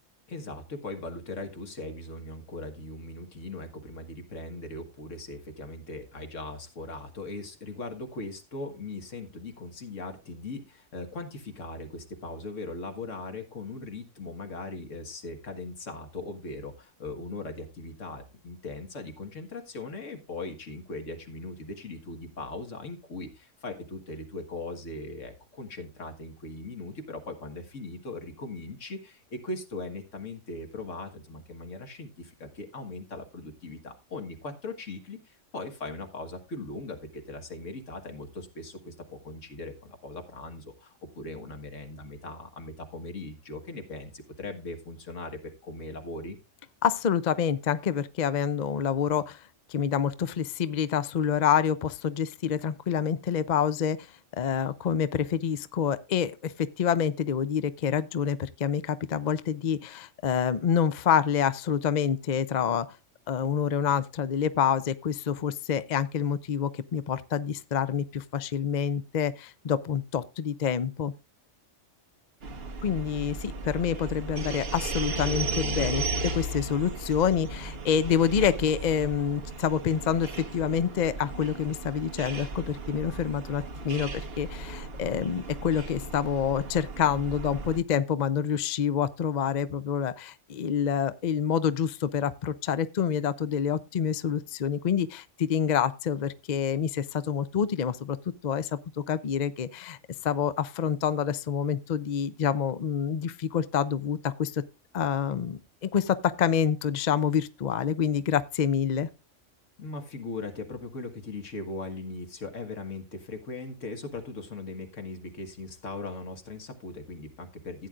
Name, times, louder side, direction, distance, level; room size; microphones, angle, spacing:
voice 1, 0.3-46.4 75.5-76.1 109.8-117.9, left 2 dB, 80° left, 1.9 m, -39 dB
voice 2, 46.8-49.4 49.7-62.9 63.3-71.1 72.8-98.2 98.4-98.7 99.0-104.6 104.9-109.1, left 8 dB, 50° left, 0.5 m, -27 dB
sound 1, 72.4-87.8, right 2 dB, 55° right, 1.4 m, -35 dB
15.0 x 9.0 x 2.4 m
omnidirectional pair, 1.3 m